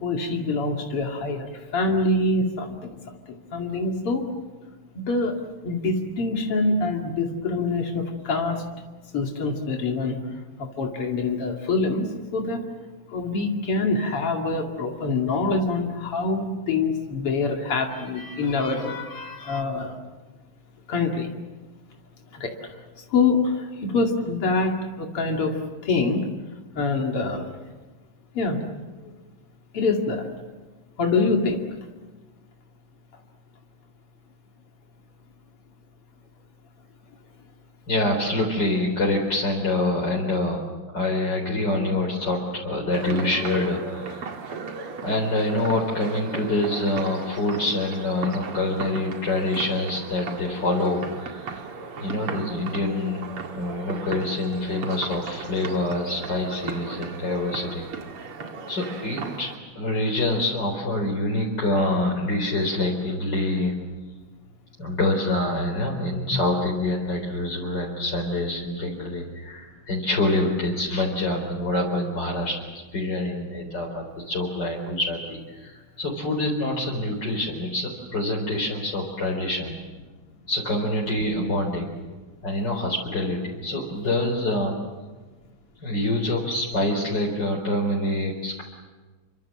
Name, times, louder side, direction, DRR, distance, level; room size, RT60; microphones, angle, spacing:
voice 1, 0.0-1.5 1.7-4.3 5.1-5.3 5.6-8.6 9.1-10.2 10.6-12.6 13.1-19.9 20.9-21.3 22.3-22.5 23.1-25.6 25.8-26.3 26.8-27.5 28.4-28.6 29.7-30.3 31.0-31.6 66.3-66.4, left 3 dB, 90° left, 1 dB, 3.5 m, -25 dB
voice 2, 37.9-40.6 40.9-44.3 45.0-51.6 52.0-57.8 58.7-59.5 59.8-63.7 64.8-72.6 72.9-79.7 80.5-81.9 82.4-84.7 85.8-88.6, left 1 dB, 50° left, -2 dB, 4.7 m, -26 dB
sound 1, 42.9-59.6, right 5 dB, 85° right, 3.1 m, -36 dB
29.5 x 24.5 x 7.6 m, 1.3 s
omnidirectional pair, 2.4 m